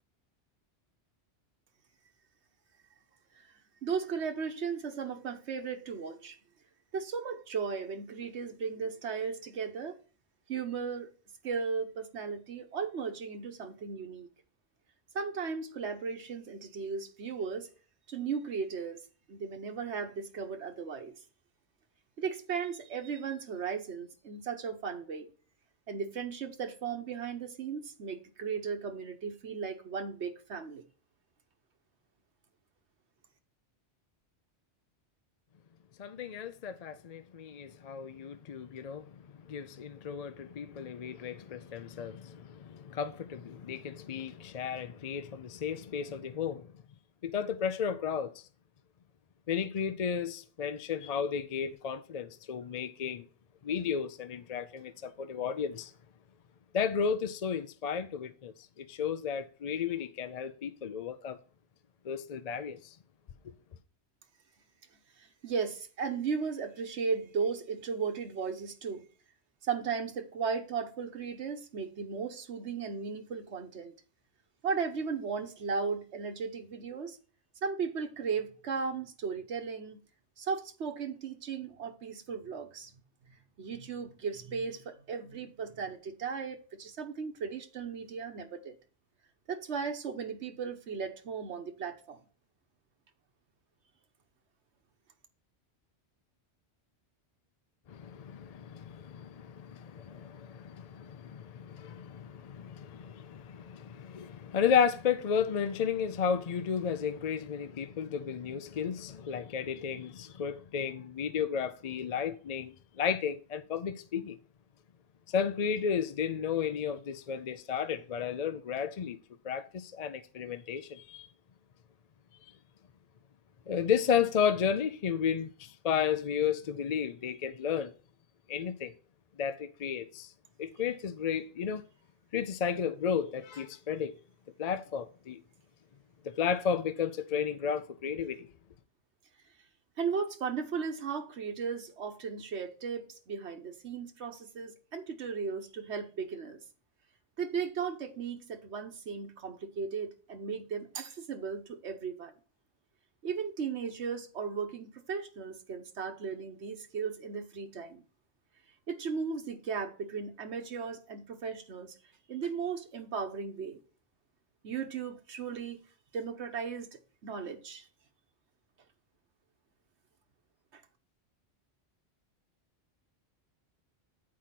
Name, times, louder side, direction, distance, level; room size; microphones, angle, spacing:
voice 1, 3.8-6.4 6.9-10.0 10.5-11.1 11.4-14.3 15.1-17.7 18.1-19.0 19.3-21.1 22.2-25.3 25.9-30.9 65.2-69.0 69.6-73.9 74.6-77.2 77.6-80.0 80.4-82.9 83.3-88.7 89.5-92.2 140.0-146.6 147.4-152.3 153.2-158.0 158.9-161.9 162.3-163.8 164.6-165.8 166.1-166.9 167.2-167.9 170.7-170.8, right 5 dB, 80° right, 1.3 m, -36 dB
voice 2, 36.0-39.1 39.5-46.6 47.2-48.3 49.5-53.3 53.6-55.9 56.7-61.4 62.0-62.8 97.9-114.4 115.3-119.2 119.4-121.3 123.7-127.9 128.5-128.9 129.4-130.3 130.6-131.8 132.3-134.2 134.6-135.4 136.2-138.5, left 7 dB, 50° left, 0.5 m, -33 dB
8.4 x 4.7 x 5.8 m
omnidirectional pair, 1.1 m